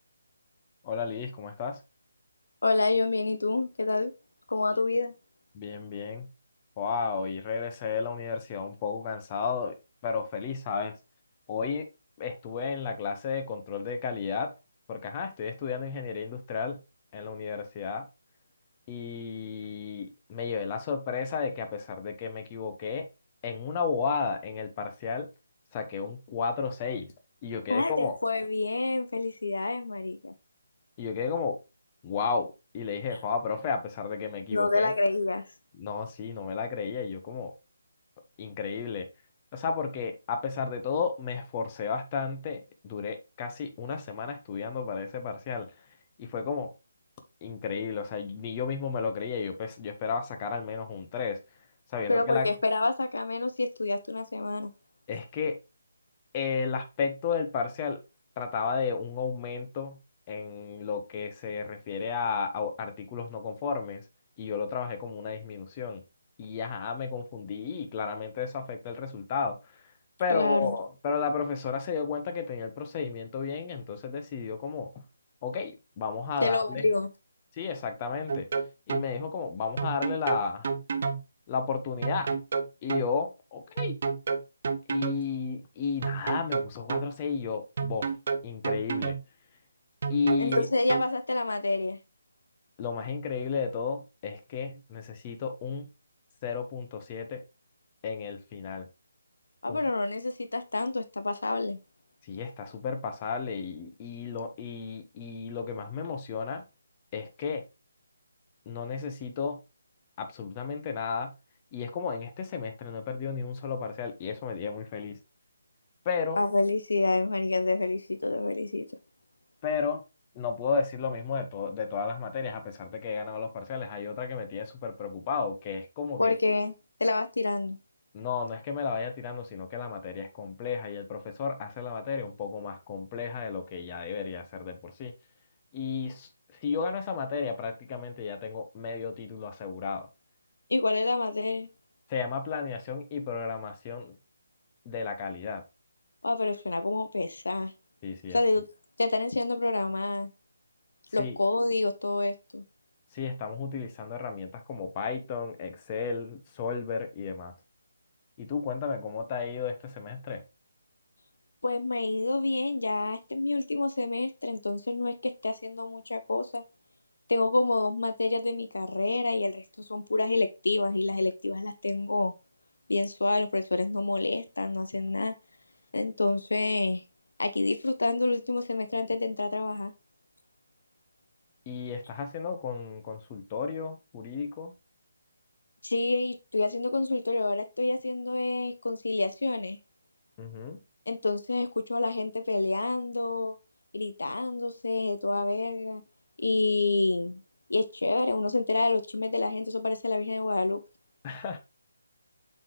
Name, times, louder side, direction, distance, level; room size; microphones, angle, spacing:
voice 1, 0.8-1.8 5.5-6.3 6.8-9.8 10.0-10.9 11.5-11.9 12.2-14.5 14.9-16.8 17.1-18.1 18.9-23.1 23.4-25.3 25.7-27.1 27.4-28.1 31.0-31.6 32.0-34.9 35.8-37.5 38.4-39.1 39.5-45.7 46.2-46.7 47.4-51.4 51.9-52.5 55.1-55.6 56.3-58.0 58.4-60.0 60.3-64.0 64.4-66.0 66.4-69.8 70.2-74.9 75.4-76.8 77.5-78.5 78.9-80.7 81.5-82.4 82.8-84.0 84.9-88.1 88.4-89.2 90.1-90.7 92.8-95.9 96.4-97.4 98.0-98.9 99.7-99.8 102.2-106.6 107.1-107.6 108.7-109.6 110.2-111.3 111.7-115.2 116.0-116.4 119.6-120.0 120.3-126.3 128.1-135.1 135.7-136.3 136.6-140.1 142.1-144.1 144.8-145.6 148.0-148.4 151.2-151.4 153.1-157.5 158.4-160.4 181.7-184.7 190.4-190.8 201.2-201.6, left 5 dB, 25° left, 1.0 m, -33 dB
voice 2, 2.6-4.1 4.5-5.1 27.7-30.3 34.5-35.4 52.1-54.7 70.3-70.8 76.4-77.1 90.4-92.0 99.6-101.8 116.4-118.8 126.2-126.7 127.0-127.8 140.7-141.7 146.2-147.7 148.3-148.6 149.0-150.3 151.1-152.6 161.6-166.6 167.3-169.6 169.9-172.3 172.9-175.3 175.9-177.0 177.4-179.9 185.8-189.8 191.1-193.6 193.9-196.0 196.4-197.4 197.7-200.8, left 2 dB, 75° left, 0.9 m, -28 dB
sound 1, 78.3-79.1 79.8-81.2 82.0-83.1 83.8-85.2 86.0-87.1 87.8-89.2 90.0-91.1, right 5 dB, 50° right, 0.7 m, -30 dB
7.3 x 4.3 x 3.2 m
figure-of-eight pair, 155°, 0 cm